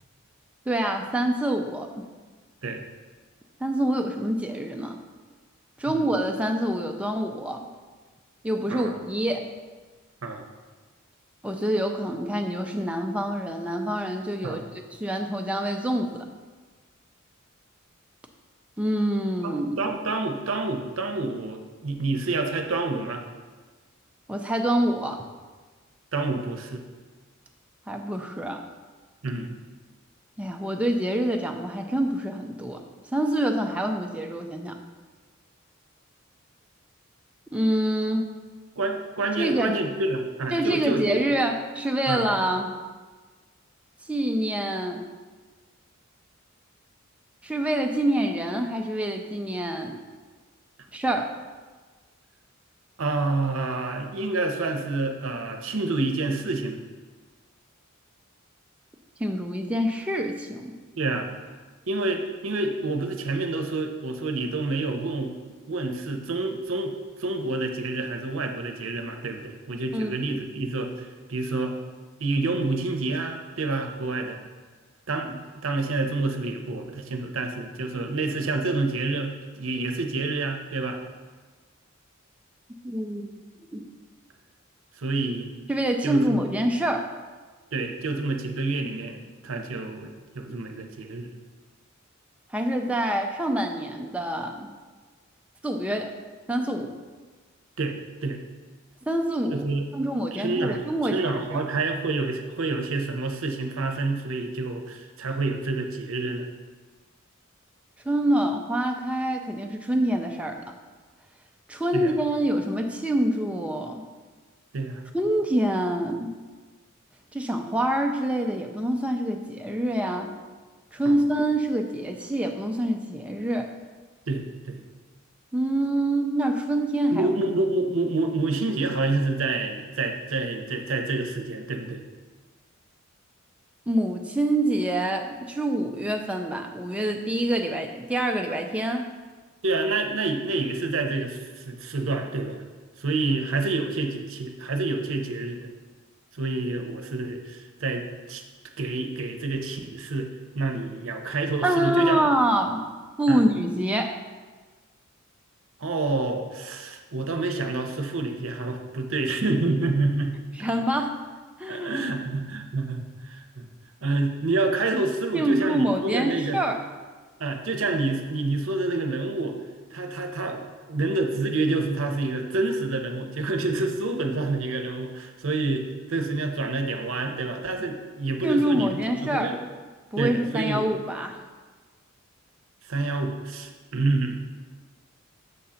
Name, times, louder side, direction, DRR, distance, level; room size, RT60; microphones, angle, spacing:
voice 1, 0.7-2.0 3.6-5.0 5.8-7.6 8.4-9.4 11.4-14.6 15.0-16.3 18.8-19.9 24.3-25.2 27.9-28.6 30.4-32.8 33.1-34.8 37.5-38.3 39.4-39.7 40.5-42.7 44.1-45.1 47.4-50.0 50.9-51.3 59.2-60.7 69.9-70.1 82.8-83.3 83.7-83.9 85.7-87.0 92.5-94.7 95.6-96.1 96.5-96.9 99.1-99.7 99.9-101.6 108.1-110.6 111.7-114.1 115.1-116.4 117.3-120.3 120.9-123.7 125.5-127.3 133.9-139.0 151.6-152.8 153.2-154.1 160.6-161.1 161.6-162.0 165.3-166.8 178.4-179.5 180.1-181.4, right 1 dB, 5° right, 2 dB, 0.4 m, -26 dB
voice 2, 19.4-23.2 26.1-26.8 29.2-29.5 38.8-41.2 42.1-42.2 53.0-56.8 61.0-61.3 61.9-65.3 65.7-71.8 72.2-74.5 75.1-81.0 85.0-85.5 86.0-86.5 87.7-91.3 97.8-98.4 99.5-99.9 100.4-100.8 101.1-106.5 111.9-112.1 114.7-115.0 121.0-121.2 124.3-124.8 127.1-132.0 139.6-142.6 143.0-145.7 146.3-148.4 148.8-152.2 153.3-153.4 155.8-160.3 161.7-163.7 164.0-166.6 167.4-169.6 169.9-170.6 170.9-179.0 179.3-179.6 180.2-180.9 182.9-184.4, right 3 dB, 70° right, 5 dB, 0.7 m, -28 dB
6.8 x 3.8 x 5.6 m, 1.4 s
head